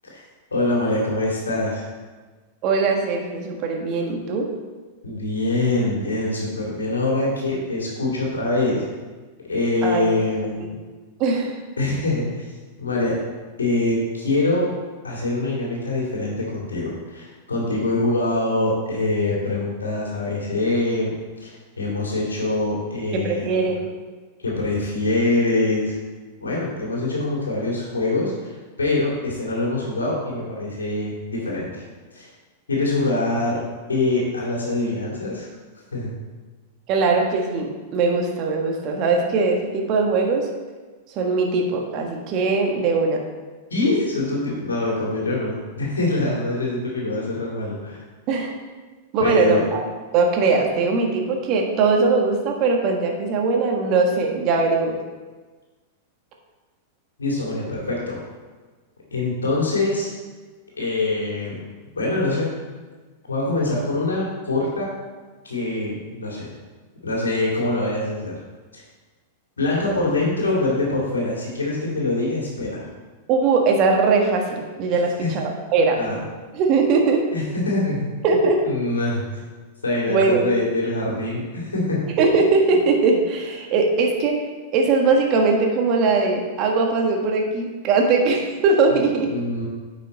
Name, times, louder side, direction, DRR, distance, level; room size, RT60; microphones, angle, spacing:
voice 1, 0.5-1.8 5.0-8.8 9.5-10.8 11.8-12.4 12.8-13.2 13.6-14.7 15.0-23.7 24.4-25.9 26.4-31.8 32.1-32.3 32.7-33.6 33.9-35.5 35.9-36.1 43.7-48.0 49.2-49.6 57.2-58.2 59.1-60.1 60.8-61.6 61.9-62.5 63.3-64.9 65.4-66.5 67.0-68.3 68.7-68.8 69.6-72.9 75.2-75.3 76.0-76.2 77.3-78.1 78.6-79.4 79.8-82.0 88.9-89.6, left 2 dB, 80° left, -4 dB, 2.5 m, -24 dB
voice 2, 2.6-4.5 9.8-10.0 10.6-10.7 11.2-11.5 23.1-23.8 36.9-40.5 41.1-43.2 48.3-48.5 49.1-49.8 50.1-55.0 73.3-76.0 76.5-77.2 78.2-78.6 80.1-80.4 82.2-84.4 84.7-89.3, right 4 dB, 45° right, 2 dB, 1.5 m, -20 dB
9.2 x 5.7 x 4.0 m, 1.3 s
figure-of-eight pair, 95°, 0 cm